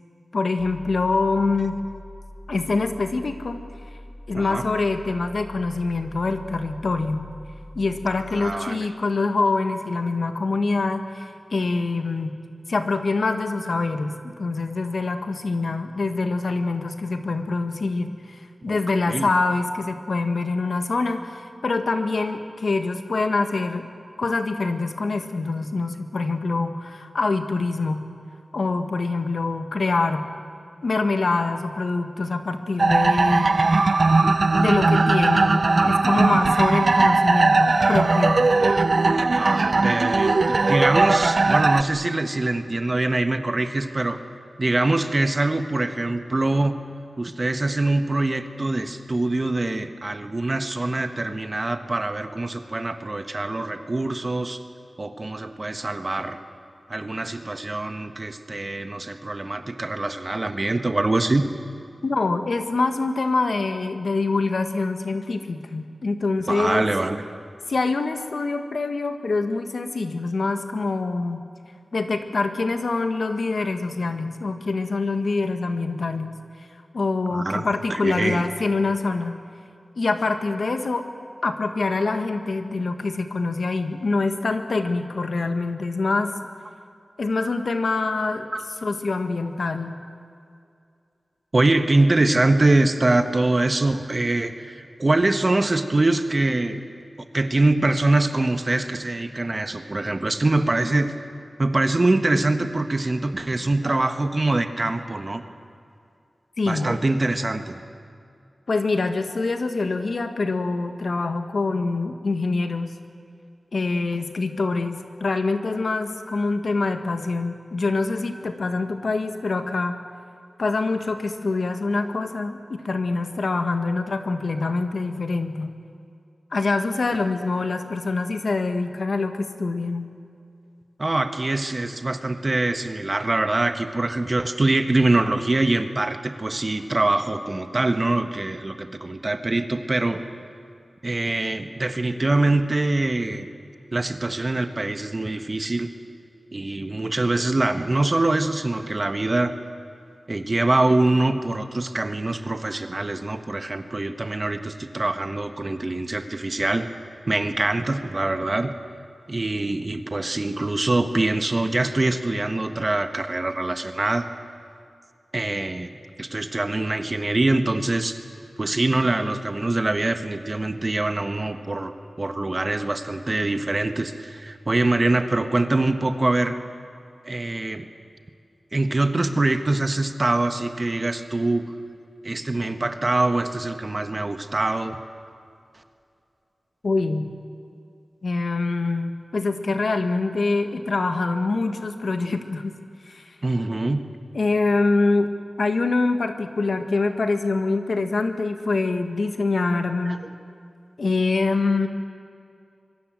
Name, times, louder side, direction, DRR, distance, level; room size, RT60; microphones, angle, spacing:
voice 1, 0.3-1.8 2.5-3.6 4.3-7.3 7.8-12.4 12.7-23.9 24.2-28.0 28.5-30.2 30.8-33.7 34.6-38.5 62.0-66.9 67.7-71.4 71.9-76.4 76.9-79.4 80.0-81.1 81.4-86.3 87.2-88.5 88.8-90.0 106.6-107.0 108.7-112.9 113.7-120.0 120.6-125.7 126.5-130.1 186.8-187.3 188.2-192.7 193.1-193.4 194.3-195.3 195.6-200.2 201.0-201.9, left 3 dB, 75° left, 7 dB, 1.8 m, -25 dB
sound 1, 0.6-8.6, left 1 dB, 25° left, 1.5 m, -43 dB
voice 2, 8.3-8.9 18.7-18.8 19.1-19.3 39.4-44.2 44.6-46.8 47.2-54.6 55.0-56.4 56.9-61.5 66.5-67.2 77.3-78.4 88.5-88.6 91.5-96.8 97.3-101.1 101.6-105.4 106.7-107.7 131.0-140.2 141.0-143.5 143.9-145.9 146.5-149.5 150.3-156.9 157.3-158.7 159.3-164.2 165.3-165.9 166.2-168.2 168.6-171.9 172.2-176.6 177.2-177.8 178.7-181.7 182.2-185.0 193.4-194.1 200.1-200.2, right 2 dB, 40° right, 7 dB, 1.5 m, -24 dB
sound 2, 32.8-41.8, right 3 dB, 60° right, 0.8 m, -19 dB
25.0 x 23.5 x 7.7 m, 2.4 s
wide cardioid pair, 70°, 0 cm